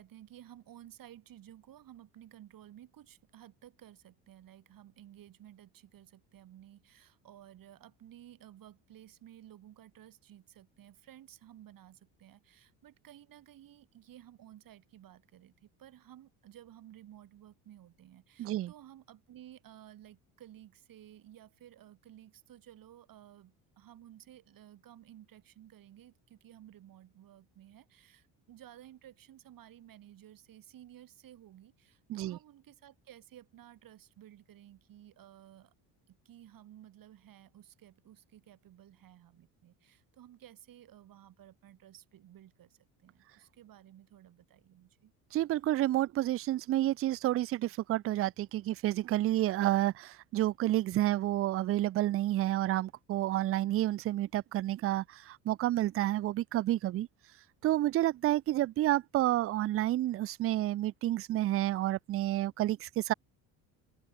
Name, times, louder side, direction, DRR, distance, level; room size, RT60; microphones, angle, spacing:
voice 1, 0.0-35.7 36.1-45.1, right 12 dB, 55° right, 3.4 m, -55 dB
voice 2, 18.4-18.7 32.1-32.4 45.3-57.1 57.6-63.1, right 14 dB, 35° right, 0.4 m, -30 dB
open air
supercardioid pair, 95°, 40 cm